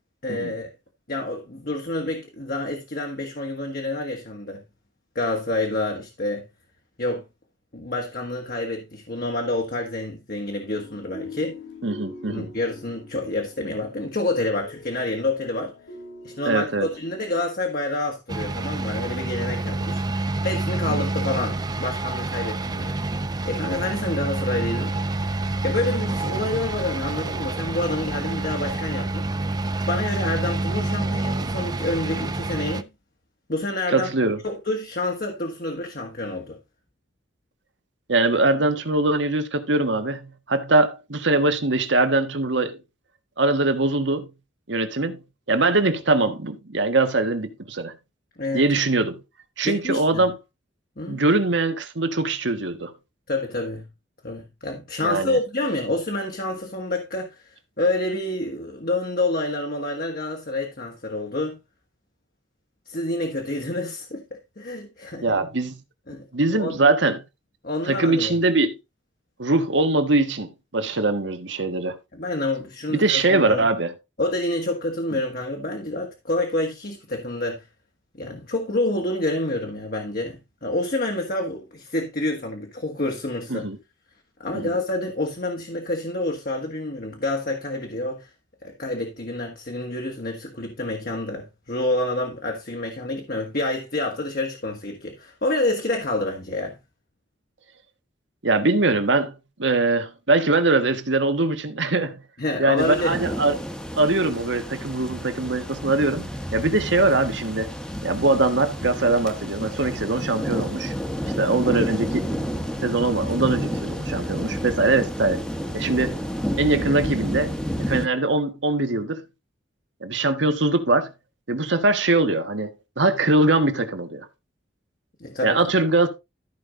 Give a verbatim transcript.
Hı hı. Eee, ya Dursun Özbek daha eskiden beş on yıl önce neler yaşandı? Galatasaray'la işte yok başkanlığı kaybetti. İşte bu normalde otel zen- zengini biliyorsundur belki. Hı hı. Hı hı. Bunun yarısının çok yarısı demeye bak. Benim çok oteli var. Türkiye'nin her yerinde oteli var. İşte Evet, normalde bir evet. otelinde de Galatasaray bayrağı astırıyor, tamam mı? Hani öyle bir gelenek yapmış. Hepsini kaldırdı falan. Başkanlığı kaybetti diye. E kanka hani sen Galatasaraylıydın? Ya böyle bir olaylar var yani, anladın mı? Sen bu adamı geldin bir daha başkan yaptın. Bana göre Erdem Tümur şampiyon yaptı son iki, önceki iki seneyi. Bu sene Erdem Tümur Katılıyorum. yoktu. Şansa Dursun Özbek şampiyon oldu. Yani bu Erden Tümür olayına yüzde yüz katılıyorum abi. Hatta bu sene başında işte Erden Tümür'le araları bozuldu yönetimin. Ya ben dedim ki tamam bu, yani Galatasaray dedim bitti bu sene diye Evet. düşünüyordum. Çünkü o Bitmişti. adam Hı? görünmeyen kısımda çok iş çözüyordu. Tabii tabii. Tabii. Ya şansı Yani oldu diyorum ya. Osimhen şansı son dakika öyle bir döndü olaylar olaylar, Galatasaray transfer oldu. Siz yine kötüydünüz. ya biz bizim On- zaten Ondan takım oluyor. içinde bir ruh olmadığı için başaramıyoruz bir şeyleri. Ben ama şunu Bir de şey var katılmıyorum. abi. O dediğine çok katılmıyorum kanka. Bence artık kolay kolay hiçbir takımda yani çok ruh olduğunu göremiyorum ya bence. Yani Osimhen mesela bu hissettiriyor sana, bir çok hırsı Hı mırsı. hı, hı Ama hı. Galatasaray'da Osimhen dışında kaçında hırs vardı bilmiyorum. Galatasaray kaybediyor. E, Kaybettiği günün ertesi günü görüyorsun. Hepsi kulüpte, mekanda. Ruh olan adam ertesi gün mekanda gitmemek. Bir ay bir hafta dışarı çıkması gerekiyor. O biraz eskide kaldı bence ya. Ya bilmiyorum ben e, belki ben de biraz eskiden olduğum için yani ben Olabilir. hala ar- arıyorum o böyle takım ruhunu takım dayanışmasını arıyorum. Ya bir de şey var abi şimdi. Ya bu adamlar Galatasaray'dan bahsediyorum. Yani son iki sezon şampiyon olmuş. İşte ondan önceki sezon olmadı. Ondan önceki sezon şampiyon olmuş vesaire vesaire. Ya şimdi en yakın rakibinde Fener'de on on bir yıldır ya bir şampiyonsuzluk var ve bu sefer şey oluyor. Hani daha kırılgan bir takım oluyor. E Yani tabii. atıyorum Galatasaray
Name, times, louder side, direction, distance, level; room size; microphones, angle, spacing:
voice 1, 0.2-0.7 1.1-4.6 5.2-6.5 7.0-7.2 7.7-11.6 12.3-15.7 16.2-20.0 20.4-23.0 23.4-25.0 25.6-29.3 29.9-32.9 33.5-34.1 34.4-36.6 48.4-48.7 49.6-50.2 51.0-51.2 53.3-53.9 54.2-61.6 62.9-65.4 66.1-66.3 66.5-66.8 67.6-68.3 72.1-73.7 74.2-77.6 78.2-83.7 84.4-88.3 88.6-96.8 102.4-103.2 125.2-125.6, left 2 dB, 50° left, 1.7 m, -28 dB
sound 1, 10.7-17.4, left 3 dB, 80° left, 4.6 m, -43 dB
voice 2, 11.8-12.5 16.4-16.9 20.9-21.1 33.9-34.4 38.1-42.8 43.4-44.3 44.7-45.2 45.5-47.9 48.5-49.2 49.6-50.4 51.1-52.9 55.0-55.4 65.2-65.8 66.3-67.2 67.8-68.7 69.4-72.0 72.9-73.9 75.1-75.2 83.5-83.8 84.5-84.7 98.4-99.3 99.6-102.2 102.6-103.5 104.0-107.7 108.0-110.9 111.4-112.4 112.8-115.4 115.7-116.2 116.6-117.5 117.8-119.2 120.0-121.1 121.5-124.3 125.4-126.1, right 2 dB, 70° right, 1.5 m, -22 dB
sound 2, 18.3-32.8, right 2 dB, 20° right, 0.5 m, -28 dB
sound 3, 102.8-118.1, equal, 5° left, 1.1 m, -30 dB
13.5 x 5.4 x 3.8 m
head